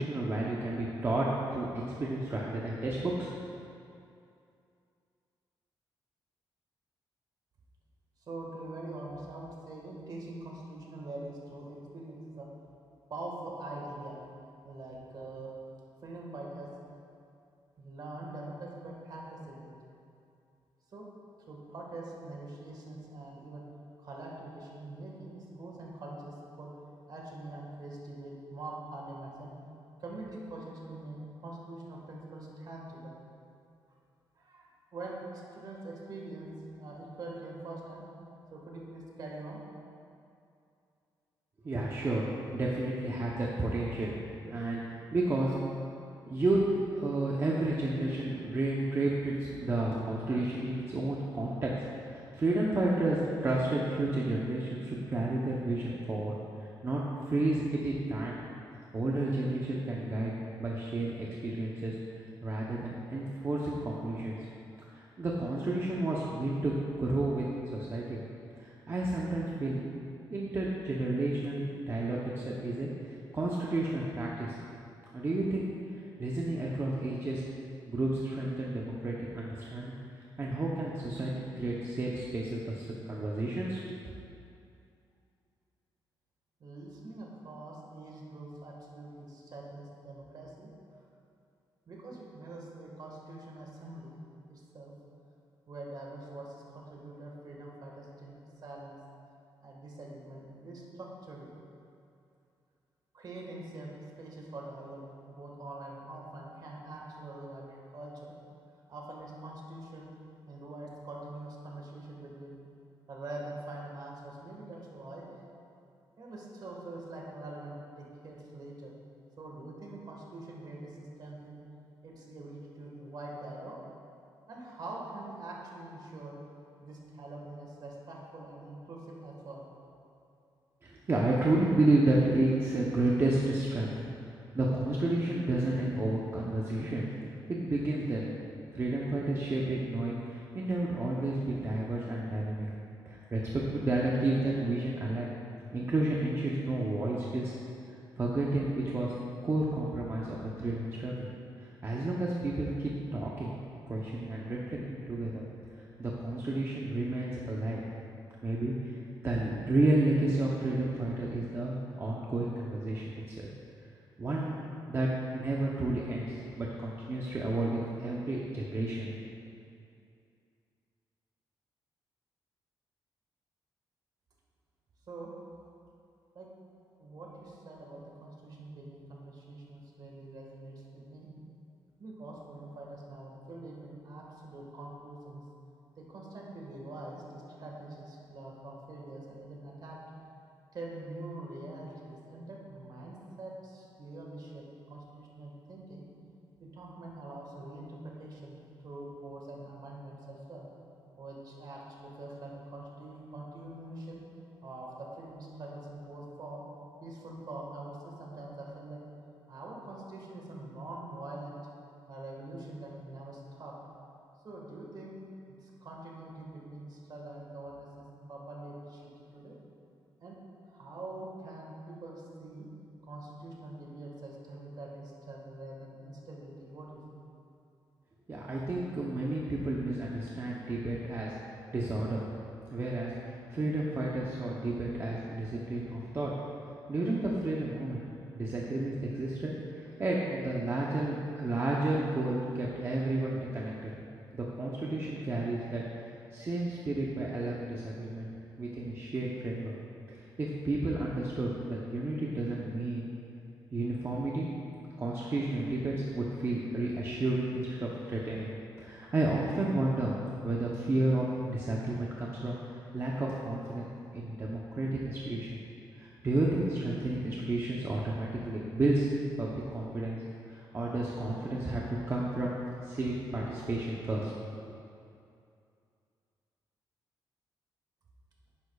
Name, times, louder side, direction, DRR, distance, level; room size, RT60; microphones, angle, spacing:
voice 1, 0.0-3.3 41.6-44.1 44.4-44.8 45.1-45.5 46.3-46.6 46.9-51.8 52.1-56.3 56.6-58.4 58.9-60.3 60.6-62.0 62.4-64.4 64.9-67.5 67.7-68.2 68.6-69.9 70.3-74.5 75.1-77.4 77.9-84.1 130.8-138.2 138.7-142.7 143.1-145.3 145.7-147.5 148.2-149.1 149.4-151.3 151.6-153.6 153.9-155.4 156.0-157.8 158.4-159.0 159.2-163.5 164.2-164.6 164.8-169.1 228.3-231.3 231.7-232.2 232.7-233.1 233.5-236.3 236.9-238.0 238.3-243.9 244.3-245.8 246.3-248.3 248.6-249.7 250.4-253.1 253.7-254.5 255.0-258.5 258.8-260.1 260.4-263.9 264.1-265.6 266.0-269.1 269.4-270.2 270.5-274.3, right 2 dB, 30° right, -4 dB, 0.8 m, -31 dB
voice 2, 8.3-12.5 13.1-14.2 14.6-15.5 16.0-16.7 17.8-19.7 20.9-21.1 21.4-23.7 24.0-26.7 27.1-29.6 30.0-33.2 34.4-38.1 38.5-39.6 86.6-91.0 91.9-94.1 94.5-94.9 95.7-98.4 98.6-98.9 99.6-101.5 103.1-103.9 104.2-108.3 108.9-110.1 110.5-112.6 113.1-115.3 116.2-118.9 119.4-121.6 122.0-123.8 124.5-126.3 126.8-129.7 175.1-175.3 176.3-176.5 177.0-181.3 182.0-185.4 186.0-190.0 190.7-196.0 196.6-200.7 201.2-204.2 204.6-206.6 207.0-209.0 209.5-211.6 212.1-213.8 214.4-219.5 220.2-220.4 220.7-222.7 223.0-227.2, right 2 dB, 55° right, -2 dB, 1.7 m, -44 dB
10.5 x 9.7 x 2.4 m, 2.5 s
wide cardioid pair, 135°, 8 cm